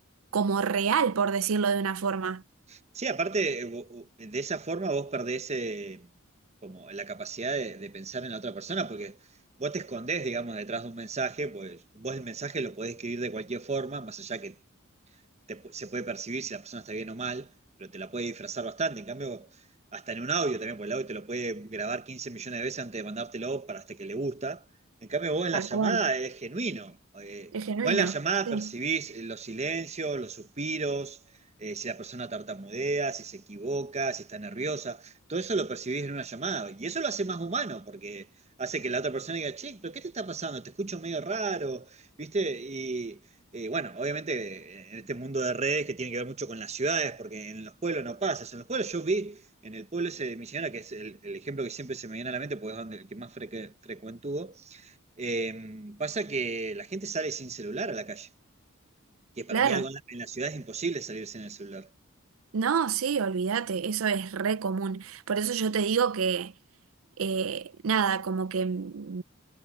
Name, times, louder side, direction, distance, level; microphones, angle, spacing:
voice 1, 0.3-2.4 25.5-26.0 27.5-28.1 28.5-28.7 59.5-59.9 62.5-66.5 67.2-69.2, right 6 dB, 75° right, 0.5 m, -27 dB
voice 2, 2.7-6.1 6.6-9.2 9.6-14.5 15.5-17.5 17.8-19.5 19.9-24.6 25.0-27.5 27.8-31.2 31.6-38.3 38.6-43.2 43.5-58.3 59.4-61.9, right 3 dB, 30° right, 1.0 m, -33 dB
head